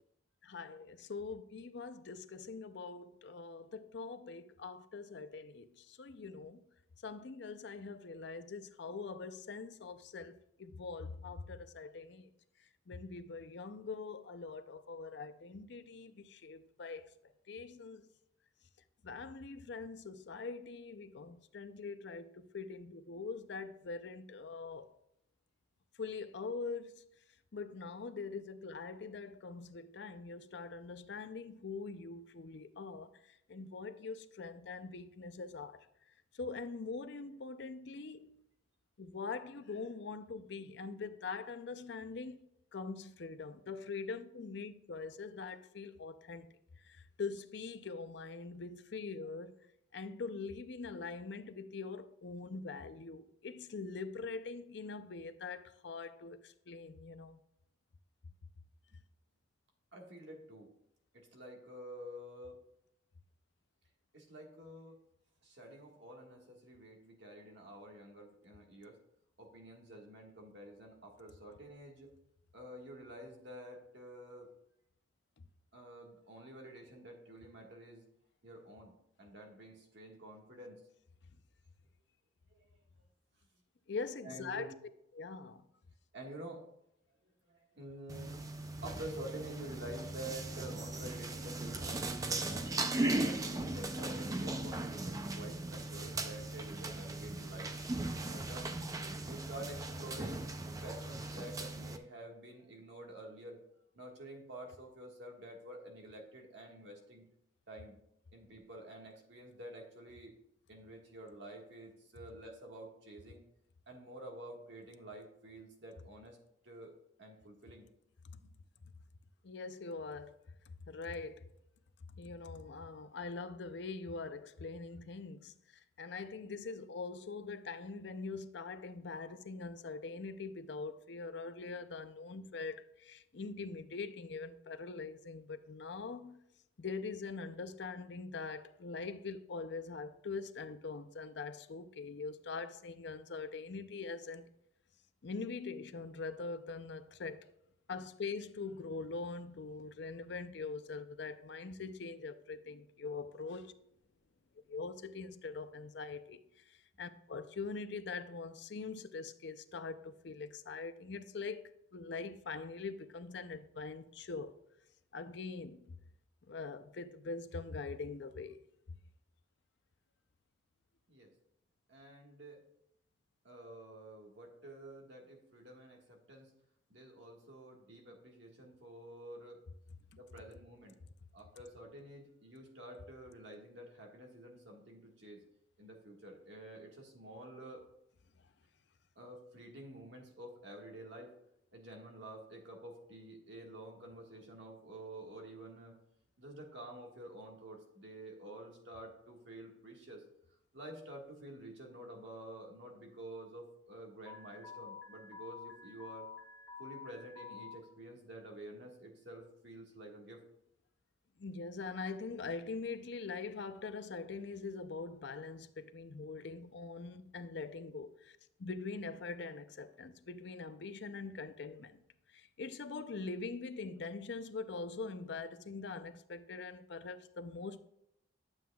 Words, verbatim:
Hi. So we was discussing about uh, the topic after certain age. So you know, something else I have realized is how our sense of self evolved after a certain age. When we were younger, a lot of our identity was shaped by expectations, family, friends, society. We constantly tried to fit into roles that weren't. Uh, fully ours. But now there is a clarity that comes with time. You start understanding who you truly are and what your strengths and weaknesses are. So, and more importantly, what you don't want to be. And with that understanding comes freedom, the freedom to make choices that feel authentic, to speak your mind with fear, and to live in alignment with your own value. It's liberating in a way that hard to explain, you know. I feel it too. It's like uh, it's like a shedding of all unnecessary weight we carried in our younger uh, years. Opinion, judgment, comparison. After a certain age, uh, you realize that uh, uh, only validation that truly matter is your own, and that brings strange confidence. Yes, And uh, exactly. Yeah. and you know, mm, after a certain age, you realize that uh, only validation that truly matter is your own, and uh, that brings strange confidence. Like like uh, that uh, you can navigate life better. You start exploring passions that may have been ignored earlier, nurturing parts of yourself that were neglected, and investing time in people and experience that actually enrich your life. It's uh, less about chasing and more about creating life feels that honest uh, and fulfilling. Yes, you are right. You know, uh, I love the way you are explaining things. And I think this is also the time when you start embarrassing uncertainty without fear. Earlier, the unknown felt intimidating, even paralyzing. But now, there is an understanding that life will always have twists and turns, and that's okay. You start seeing uncertainty as an invitation rather than a threat, a space to grow, learn, to reinvent yourself. That mindset change everything. Your approach, curiosity instead of anxiety, and opportunity that once seems risky start to feel exciting. It's like life finally becomes an adventure again, uh, with wisdom guiding the way. Yes, and uh, what uh, that if freedom and acceptance, there's also deep appreciation for the present moment. After a certain age, you start uh, realizing that happiness isn't something to chase in the future. Uh, it's a small uh, uh, fleeting moments of everyday life, a genuine laugh, a cup of tea, a long conversation of, uh, or even uh, just the calm of your own thoughts. They all start to feel precious. Life start to feel richer, not about not because of a grand milestone, but because if you are fully present in each experience, that awareness itself feels like a gift. Yes, and I think ultimately life after a certain age is about balance between holding on and letting go, between effort and acceptance, between ambition and contentment. It's about living with intentions but also embarrassing the unexpected, and perhaps the most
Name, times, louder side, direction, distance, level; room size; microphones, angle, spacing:
voice 1, 0.4-6.6 7.0-12.3 12.9-17.1 17.5-18.1 19.0-24.9 26.0-27.0 27.5-35.9 36.4-38.4 39.0-42.4 42.7-46.5 46.8-49.6 49.9-57.4 83.9-84.7 85.1-85.7 119.4-120.4 120.9-121.5 122.1-125.5 126.0-136.4 136.8-144.5 145.2-147.5 147.9-153.7 154.7-156.4 156.7-164.6 165.1-166.0 166.5-168.6 211.4-222.0 222.3-227.8, left 4 dB, 60° left, 0.5 m, -43 dB
voice 2, 59.9-60.7 61.1-62.6 64.1-65.0 65.4-69.0 69.4-72.1 72.5-74.5 75.7-78.0 78.4-78.9 79.2-80.8 82.5-82.7 84.2-84.7 86.1-86.6 87.4-88.4 88.8-92.8 93.1-97.7 98.2-103.6 103.9-107.2 107.7-108.0 108.3-110.3 110.7-113.4 113.9-116.4 116.6-116.9 117.2-117.9 118.4-118.5 171.1-171.3 171.9-172.6 173.4-176.5 176.9-179.6 180.2-181.0 181.3-185.4 185.8-187.8 189.1-191.3 191.7-195.9 196.4-200.2 200.7-206.3 206.8-210.4, right 1 dB, 65° right, 1.6 m, -49 dB
sound 1, 88.1-102.0, right 2 dB, 20° right, 0.4 m, -38 dB
Alarm, 204.3-207.7, left 5 dB, 5° left, 2.9 m, -49 dB
11.5 x 7.6 x 2.3 m
head